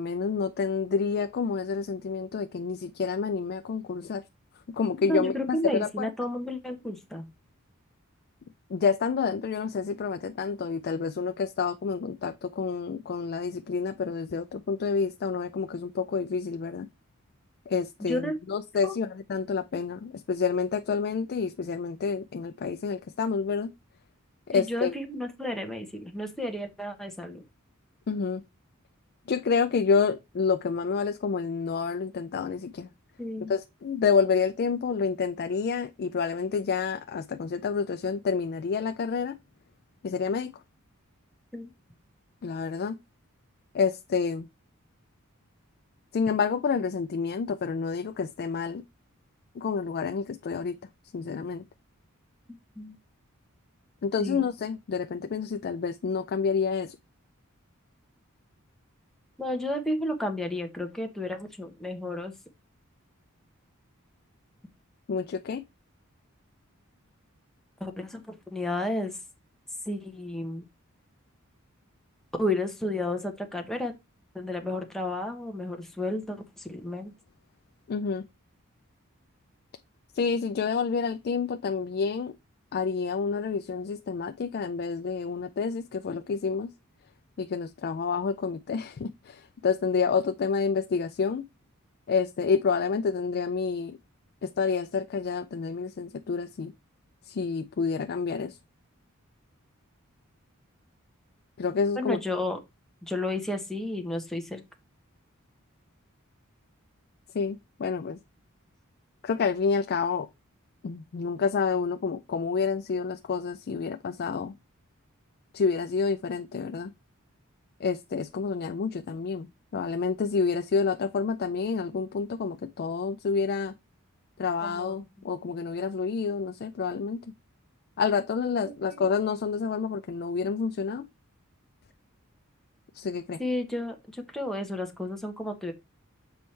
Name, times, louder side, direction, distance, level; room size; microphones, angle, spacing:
voice 1, 0.0-4.2 4.7-6.1 8.7-16.9 17.7-23.7 24.5-24.9 28.1-28.4 29.3-32.9 33.5-39.4 40.0-40.5 42.4-43.0 43.7-44.5 46.1-48.8 49.6-50.8 51.1-51.6 54.0-57.0 65.1-65.6 77.9-78.2 80.1-82.4 82.7-86.7 87.4-91.5 92.1-94.0 94.4-96.7 97.3-98.6 101.6-102.2 107.3-108.2 109.2-110.3 110.8-114.5 115.5-116.9 117.8-119.5 119.7-123.7 124.4-127.2 128.0-131.1 132.9-133.4, left 5 dB, 50° left, 0.3 m, -28 dB
voice 2, 5.0-7.3 18.1-18.3 18.8-19.0 24.5-27.4 33.2-33.5 41.5-41.7 52.5-53.0 54.2-54.4 59.4-62.3 67.8-68.2 68.5-69.1 69.9-70.6 72.4-73.9 74.3-77.1 102.0-102.6 103.1-104.6 124.6-124.9 128.6-129.0 133.4-135.7, left 1 dB, ahead, 0.9 m, -32 dB
7.0 x 4.4 x 3.2 m
head